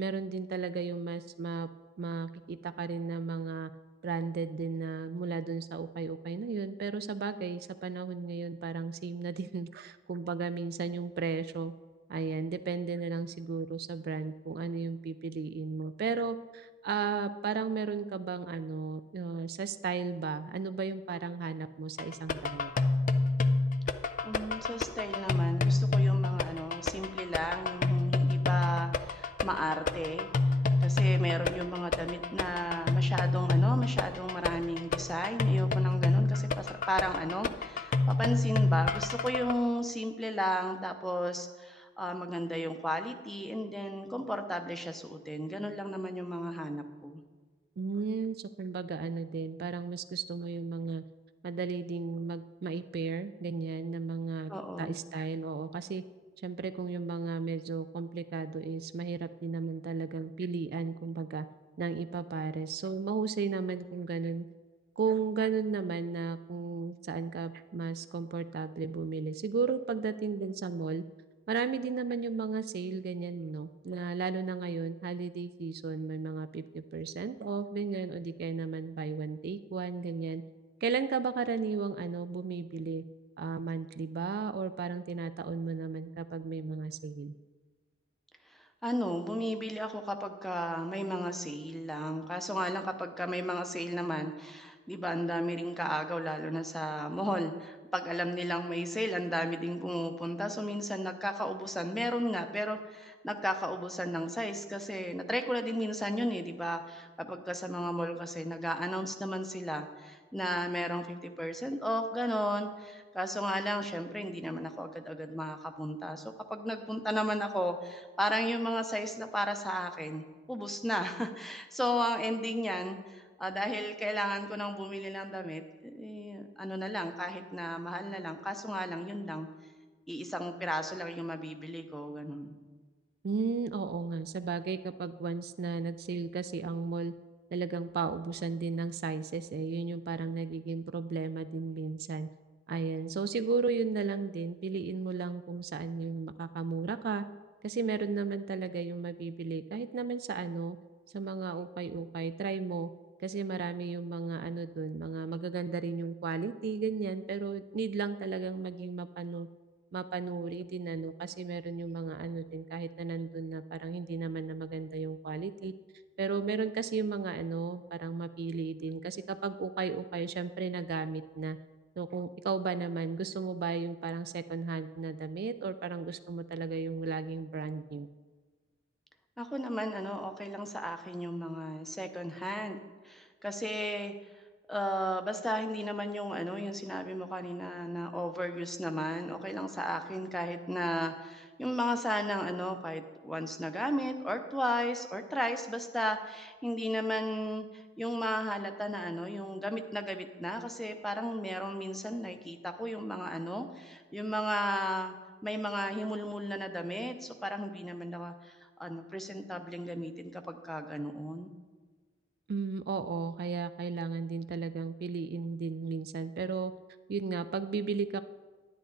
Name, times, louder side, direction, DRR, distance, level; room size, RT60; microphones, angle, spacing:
voice 1, 0.0-1.7 2.0-3.7 4.0-11.7 12.1-22.7 47.8-51.0 51.4-54.5 54.8-56.0 56.4-61.5 61.8-64.5 65.0-71.0 71.5-80.4 80.8-83.0 83.4-87.3 133.2-137.1 137.5-142.3 142.7-147.2 147.6-150.8 151.1-152.9 153.2-159.5 159.9-165.7 166.2-171.6 172.0-178.1 212.5-216.7 217.1-218.2, right 5 dB, 55° right, 12 dB, 0.3 m, -34 dB
sound 1, 22.0-39.5, left 3 dB, 45° left, 0.4 m, -28 dB
voice 2, 24.2-47.2 54.5-55.0 88.8-116.2 116.5-129.5 130.1-132.5 179.4-182.8 183.0-184.1 184.7-205.1 205.4-211.5, equal, ahead, 6 dB, 0.7 m, -34 dB
10.5 x 10.5 x 3.9 m, 1.4 s
head